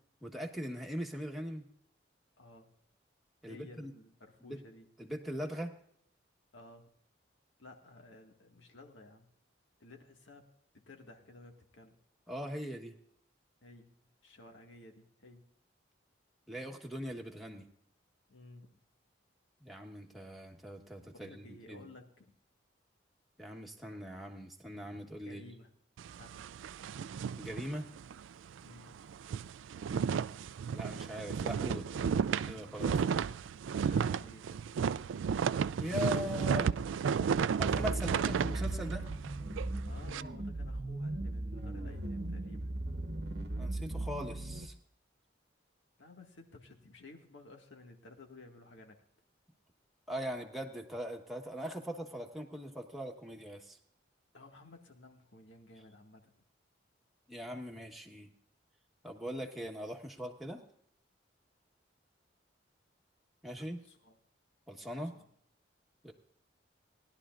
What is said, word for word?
متاكد انها ايمي سمير غانم؟ اه، هي البت ال- الفرفوشة البت دي. البت اللدغه. اه، لا، آه، مش لدغة يا عم، اللي تحسها بتردح كده وهي بتتكلم. اه هي دي. هي الشوارعجية دي هي. اللي هي اخت دنيا اللي بتغني. مم. يا عم انت انت انت انت أنت بقول لك إيه، أقول جننتني. لك يا عم استنى، يا عم استنى، يا عم تقول لي. جريمة، سهلة. جريمه. مم. لا مش عارف، لا قول. ايوه خلاص. سمير. يا محمد سلام في المسلسل ده. اه، هو ده كان أخوها اللي من دار الأيتام تقريبا. انا نسيته خالص. لا بس أنت مش هت- مش هيجي في دماغك أصلا إن التلاتة دول يعملوا حاجة نكد. اه يعني بجد التلا- التلاتة، انا اخر فتره اتفرجت لهم كل اللي اتفرجت له على كوميديا بس. هو محمد سلام كوميديان جامد عامة. يا عم ماشي. طب بقول لك ايه، انا هروح مشوار كده. ماشي. خلصان. خلصانه. خلصان.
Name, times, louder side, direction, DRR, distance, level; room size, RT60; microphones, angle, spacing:
voice 1, 0.2-1.6 3.4-3.9 4.5-4.6 5.0-5.7 12.3-12.9 16.5-17.7 19.6-21.8 23.4-25.4 27.4-27.9 30.7-31.9 32.5-33.0 35.8-36.7 37.6-39.1 43.6-44.7 50.1-53.8 57.3-58.3 59.0-60.6 63.4-63.8 64.7-65.1 66.0-66.1, equal, ahead, 0 dB, 1.3 m, -40 dB
voice 2, 2.4-2.7 3.4-4.9 6.5-6.9 7.6-9.3 9.8-12.0 13.6-13.9 14.2-15.4 18.3-18.8 21.1-22.3 25.2-25.7 26.2-26.5 28.6-29.0 33.8-34.8 37.6-38.5 39.8-42.8 46.0-49.1 54.3-56.4 63.5-64.2 65.0-65.3, left 2 dB, 80° left, 3 dB, 1.8 m, -55 dB
sound 1, 26.0-28.2 28.6-28.7 29.0-40.2, right 6 dB, 85° right, 0.3 m, -33 dB
sound 2, 37.6-44.7, right 2 dB, 55° right, 0.9 m, -38 dB
20.0 x 11.5 x 2.5 m, 0.66 s
head